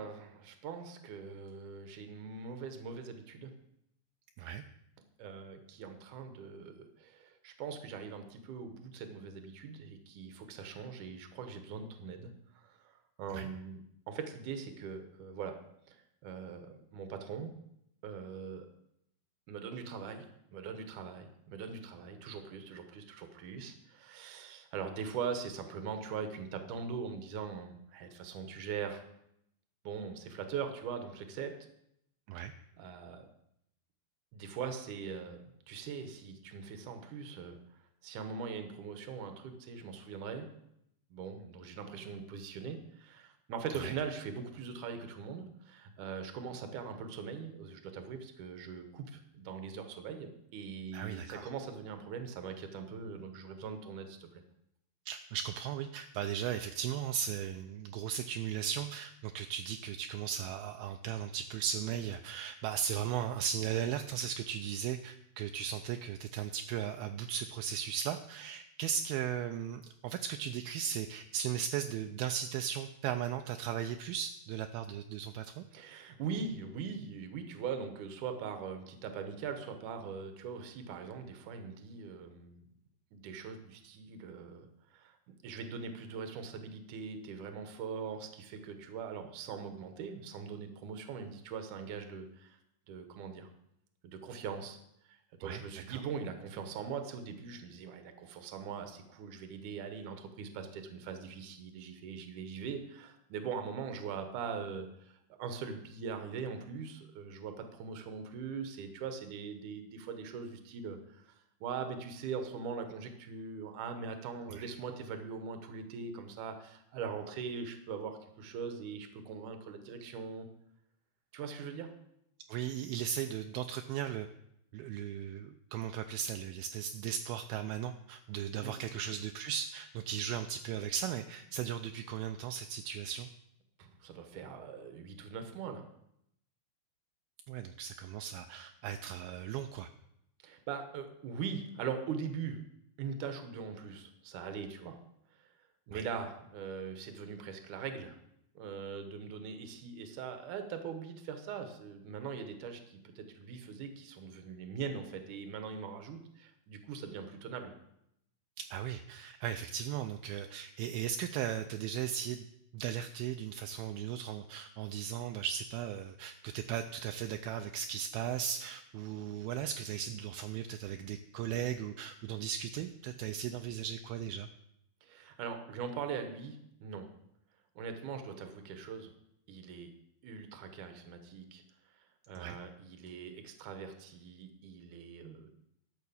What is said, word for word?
Je pense que j'ai une mauvaise, mauvaise habitude, Ouais. heu, qui est en train de je pense que j'arrive un petit peu au bout de cette mauvaise habitude et qu'il faut que ça change et je crois que j'ai besoin de ton aide. Ouais. Hem, en fait, l'idée, c'est que, heu, voilà, heu, mon patron, heu, me donne du travail, me donne du travail, me donne du travail, toujours plus, toujours plus, toujours plus. Alors des fois, c'est simplement, tu vois, avec une tape dans le dos en me disant: «Eh, de toute façon, tu gères». Bon, c'est flatteur, tu vois? Donc j'accepte. Ouais. Heu, des fois, c'est, heu, tu sais, si tu me fais ça en plus, heu, si à un moment il y a une promotion, un truc, tu sais, je m'en souviendrai. Bon, donc j'ai l'impression de me positionner. Mais en fait, au Ouais. final, je fais beaucoup plus de travail que tout le monde. Heu, je commence à perdre un peu le sommeil, heu, je dois t'avouer, parce que je coupe dans les heures de sommeil Ah oui, et ça d'accord. commence à devenir un problème, ça m'inquiète un peu, donc j'aurais besoin de ton aide, s'il te plaît. Je comprends, oui. Bah, déjà, effectivement, hein, c'est une grosse accumulation. Donc, heu, tu dis que tu commences à à à en perdre un petit peu le sommeil. Bah, c'est vraiment un un signal d'alerte, hein, c'est ce que tu disais, que tu sentais que tu étais un petit peu à à bout de ce processus-là. Qu'est-ce que, hem, en fait, ce que tu décris, c'est c'est une espèce de d'incitation permanente à travailler plus de la part de de ton patron? Oui, oui, oui, tu vois? Donc, heu, soit par, heu, une petite tape amicale, soit par, heu, tu vois? Aussi, par exemple, des fois, il me dit, hem, des choses du style, heu: «Je vais te donner plus de responsabilités, tu es vraiment fort», ce qui fait que, tu vois? Alors sans m'augmenter, sans me donner de promotion, mais il me dit, tu vois? C'est un gage de de comment dire? De confiance. Donc je Ouais, me suis dit: d'accord. «Bon, il a confiance en moi», tu sais? Au début, je me disais: «Ouais, il a confiance en moi, c'est cool, je vais l'aider. Allez, l'entreprise passe peut-être une phase difficile, j'y vais, j'y vais, j'y vais». Mais bon, à un moment, je vois pas, heu, un seul billet arriver en plus, heu, je vois pas de promotion non plus. C'est tu vois? C'est des des des fois des choses du style, heu: «Ouais, mais tu sais, en ce moment, la conjecture. Ah, mais attends, Ouais. laisse-moi t'évaluer au moins tout l'été, comme ça, à la rentrée, je peux avoir quelque chose et je peux convaincre la direction». Tu vois ce que je veux dire? Oui, il il essaye de d'entretenir le le le comment on peut appeler ça? Le l'espèce d'espoir permanent de d'avoir quelque chose de plus. Donc il joue un petit peu avec ça, mais ça dure depuis combien de temps cette situation? Ça doit faire, heu, huit ou neuf mois, là. Ouais, donc ça commence à à être, heu, long, quoi. Bah, heu, oui, alors au début, une tâche ou deux en plus, ça allait, tu vois? Mais Ouais. là, heu, c'est devenu presque la règle, heu, de me donner et ci et ça. «Ah, tu as pas oublié de faire ça?» C'est maintenant, il y a des tâches qui peut-être lui faisait, qui sont devenues les miennes, en fait et maintenant il m'en rajoute. Du coup, ça devient plus tenable. Ah oui, ah effectivement, donc heu et et est-ce que tu as déjà essayé d'alerter d'une façon ou d'une autre en en disant, bah, je sais pas, heu, que tu es pas tout à fait d'accord avec ce qui se passe? Ou voilà, est-ce que tu as essayé de l'en formuler peut-être avec des collègues ou ou d'en discuter? Peut-être tu as essayé d'envisager quoi déjà? Alors, lui en parler à lui, non. Honnêtement, je dois t'avouer quelque chose, il est ultra charismatique, heu, Ouais. il est extraverti, il est, heu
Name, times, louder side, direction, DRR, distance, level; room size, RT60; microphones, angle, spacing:
voice 1, 0.0-3.5 5.2-15.6 15.9-17.5 18.0-18.7 19.5-29.0 29.8-31.6 32.8-33.3 34.3-40.5 41.1-54.4 75.7-82.7 83.1-85.2 85.4-92.6 92.9-93.5 94.0-94.8 95.1-120.5 121.3-121.9 128.6-128.7 133.8-135.9 140.4-142.6 143.0-145.0 145.4-145.5 145.9-148.2 148.6-157.7 175.0-177.1 177.8-179.1 179.5-179.9 180.2-181.6 182.0-185.5, right 6 dB, 65° right, 7 dB, 2.1 m, -41 dB
voice 2, 50.9-51.5 55.1-75.6 95.4-96.0 114.5-114.7 122.5-124.3 124.7-133.3 137.5-139.9 145.9-146.0 158.6-162.4 162.7-174.5 182.4-182.6, right 9 dB, 85° right, 7 dB, 2.2 m, -37 dB
13.0 x 5.8 x 7.0 m, 0.78 s
omnidirectional pair, 4.8 m